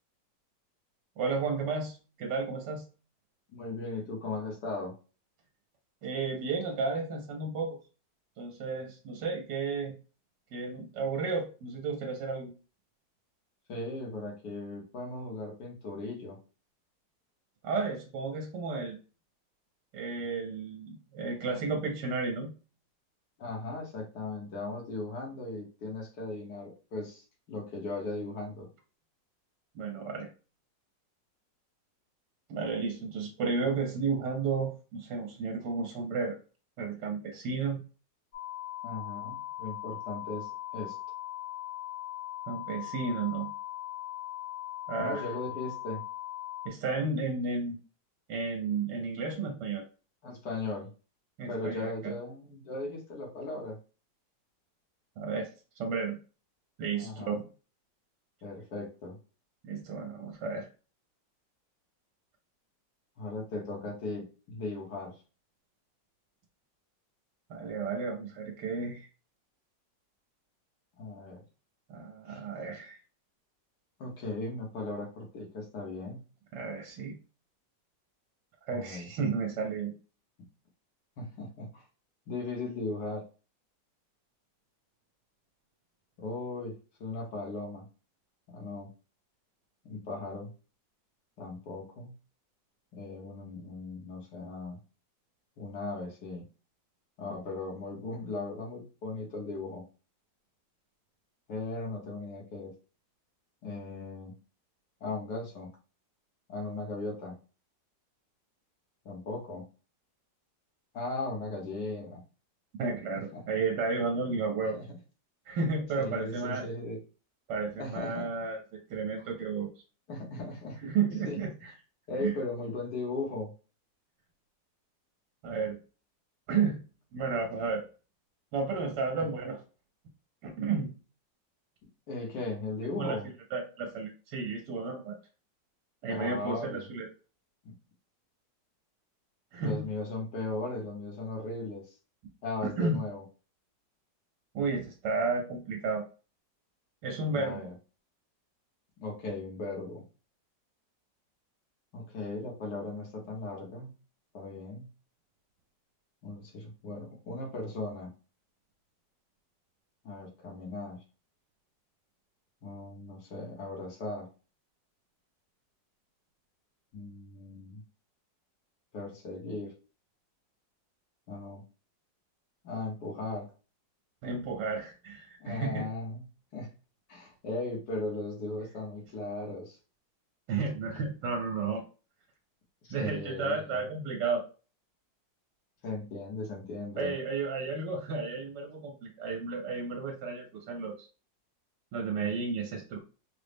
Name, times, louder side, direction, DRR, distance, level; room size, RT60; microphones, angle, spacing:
voice 1, 1.2-2.8 6.0-7.8 8.4-9.9 10.5-12.5 17.6-19.0 19.9-22.5 29.7-30.3 32.5-36.4 36.8-37.8 42.5-43.5 44.9-45.3 46.6-47.8 48.3-49.8 51.4-52.1 55.2-55.5 55.8-56.2 56.8-57.4 59.6-60.7 67.5-69.1 71.9-73.0 76.5-77.2 78.7-79.9 112.8-114.8 115.5-116.7 117.5-119.7 120.8-121.7 122.2-122.3 125.4-125.8 126.5-126.8 127.1-127.8 128.5-129.6 130.4-130.9 133.0-133.2 133.5-135.2 136.0-137.1 139.5-139.9 142.6-143.0 144.5-146.0 147.0-147.6 174.2-175.9 180.5-181.8 182.9-184.4 187.0-191.1 191.9-193.0, right 4 dB, 80° right, 2 dB, 1.2 m, -32 dB
voice 2, 3.5-4.9 13.7-16.4 23.4-28.7 38.8-41.0 45.0-46.0 50.2-50.9 51.5-53.8 56.9-57.4 58.4-59.2 63.2-65.2 71.0-71.4 72.3-72.4 74.0-76.2 78.7-79.1 81.2-81.8 82.3-83.3 86.2-86.7 87.0-87.9 88.5-88.9 89.8-90.5 91.4-92.1 92.9-94.8 95.6-96.5 97.2-99.8 101.5-102.7 103.6-104.3 105.0-105.7 106.5-107.3 109.0-109.6 110.9-112.2 113.1-113.6 114.7-115.0 116.0-117.0 117.8-118.3 120.1-120.8 121.1-121.4 122.1-123.5 129.1-129.4 132.1-133.3 136.1-136.9 137.6-137.7 139.6-142.0 142.4-143.2 147.3-147.7 149.0-150.0 151.9-153.9 154.3-154.9 156.2-158.1 160.0-161.0 162.6-164.3 166.9-167.8 168.9-169.7 171.3-171.6 172.6-173.5 175.4-176.2 176.5-176.7 177.1-179.8 182.8-183.8 185.8-187.1, left 2 dB, 70° left, -1 dB, 1.5 m, -37 dB
sound 1, 38.3-46.7, left 14 dB, 90° left, 1.7 m, -40 dB
3.8 x 2.0 x 3.3 m, 0.35 s
omnidirectional pair, 1.9 m